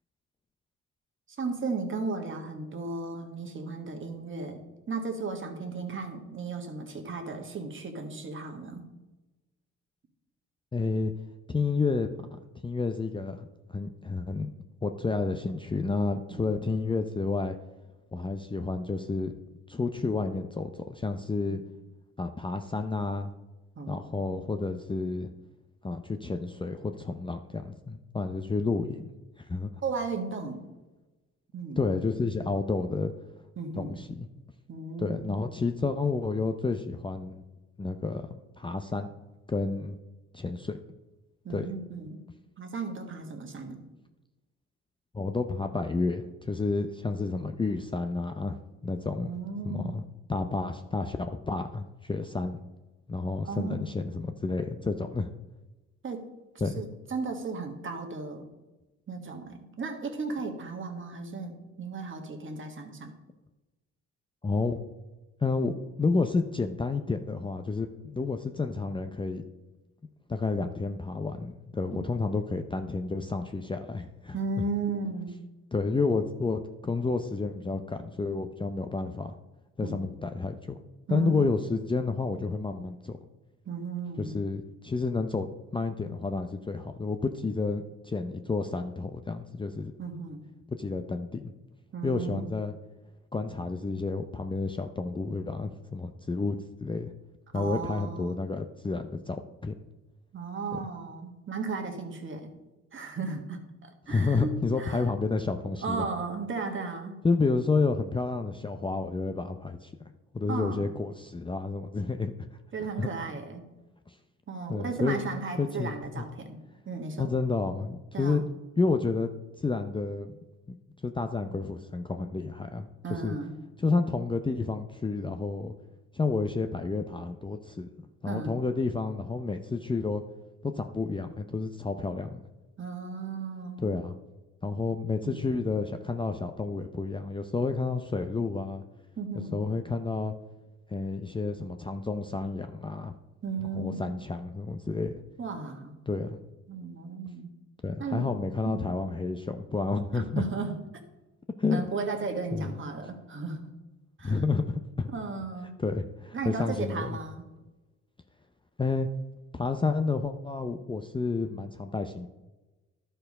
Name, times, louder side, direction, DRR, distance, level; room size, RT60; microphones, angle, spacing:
voice 1, 1.3-4.6 4.9-8.8 16.3-16.5 23.7-24.4 29.8-30.6 31.5-31.8 33.6-34.0 34.7-35.3 41.4-42.2 42.6-43.8 49.2-49.9 53.4-53.8 56.0-56.2 56.5-58.5 59.1-63.1 74.3-75.4 79.8-80.0 81.1-81.5 83.6-84.4 90.0-90.4 91.9-92.5 97.5-98.4 100.3-102.5 102.9-103.6 104.1-105.0 105.8-107.2 110.5-110.9 112.7-113.6 114.5-116.6 116.8-117.3 118.1-118.4 123.0-123.5 128.2-128.6 132.8-134.0 135.2-135.5 139.2-139.6 143.4-144.0 145.4-145.9 146.7-147.5 148.0-148.3 148.6-148.9 150.1-150.7 151.7-153.7 154.2-154.4 155.1-155.8 156.3-157.5, right 4 dB, 40° right, 4 dB, 1.6 m, -35 dB
voice 2, 10.7-11.1 11.5-14.5 14.8-17.6 18.1-19.3 19.7-21.6 22.2-23.3 23.9-25.3 25.8-29.1 29.4-29.7 31.8-33.1 33.8-34.3 35.0-37.4 37.8-39.1 39.5-40.0 40.3-40.8 41.5-41.7 45.1-49.3 49.6-50.0 50.3-52.6 53.1-55.3 56.6-56.8 64.4-64.8 65.4-65.7 66.0-69.4 70.3-74.4 75.7-79.4 79.8-80.8 81.1-83.2 84.2-89.9 90.7-91.5 92.0-92.7 93.3-97.1 97.5-99.4 99.6-99.7 100.7-100.8 104.1-106.0 107.2-109.9 110.3-112.3 113.0-113.1 114.1-114.2 114.7-115.2 115.6-116.2 117.2-118.4 118.8-119.3 119.6-120.4 121.0-122.9 123.2-123.4 123.8-125.7 126.1-127.9 128.2-130.2 130.6-132.4 133.8-134.1 134.6-138.8 139.5-140.3 140.9-143.1 143.7-145.1 146.1-146.4 147.8-150.4 151.6-151.8 152.5-152.7 154.2-155.1 155.8-157.2 158.8-159.1 159.5-162.3, left 3 dB, 15° left, 7 dB, 0.5 m, -30 dB
11.5 x 4.5 x 5.4 m, 1.1 s
cardioid pair, 90°, 30 cm